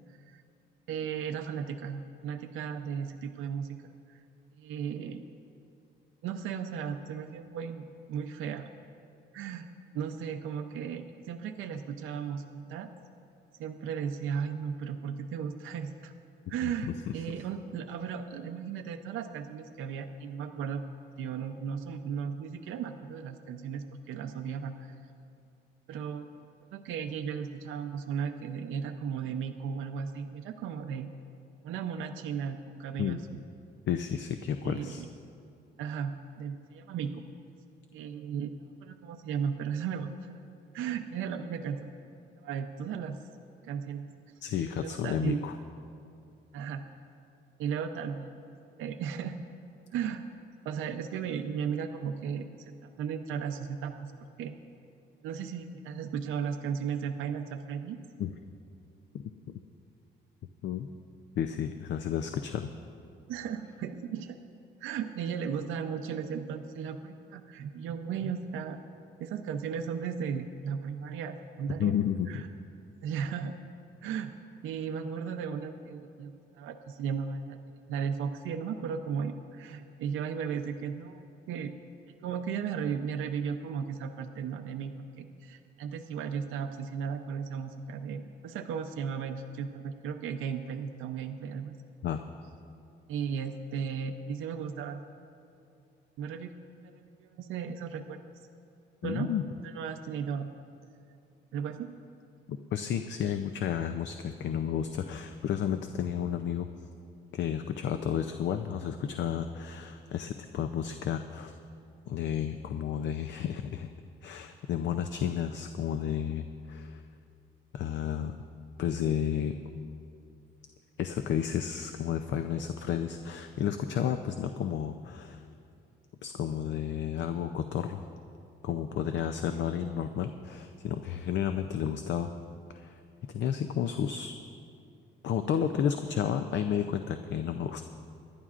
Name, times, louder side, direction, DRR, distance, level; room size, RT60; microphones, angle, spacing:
voice 1, 0.9-4.2 4.6-5.2 6.2-8.7 9.3-12.9 13.6-16.1 16.5-25.0 25.9-26.3 26.7-31.1 31.6-33.4 34.6-35.1 35.8-37.2 37.9-40.3 40.7-41.9 42.4-43.2 43.6-44.1 44.8-45.4 46.5-46.8 47.6-48.4 48.8-49.4 49.9-50.2 50.6-54.1 54.4-54.6 55.2-58.0 63.3-64.4 64.8-68.8 69.2-71.9 72.3-72.5 73.0-73.5 74.0-74.3 74.6-81.7 82.1-91.8 93.1-95.0 96.2-96.5 96.8-98.3 99.0-99.3 99.6-100.5 101.5-101.9, right 7 dB, 85° right, 6 dB, 0.6 m, -35 dB
voice 2, 33.9-35.0 44.4-45.5 58.2-58.3 59.5-59.6 60.6-60.9 61.4-62.7 71.8-72.4 92.0-92.2 99.0-99.4 102.5-106.7 107.3-111.6 112.1-113.9 114.2-117.0 117.7-118.3 118.8-119.5 121.0-125.4 126.2-128.0 128.6-132.3 132.7-134.3 135.2-137.8, left 9 dB, 65° left, 8 dB, 0.5 m, -32 dB
24.0 x 11.5 x 2.5 m, 2.6 s
cardioid pair, 90°, 20 cm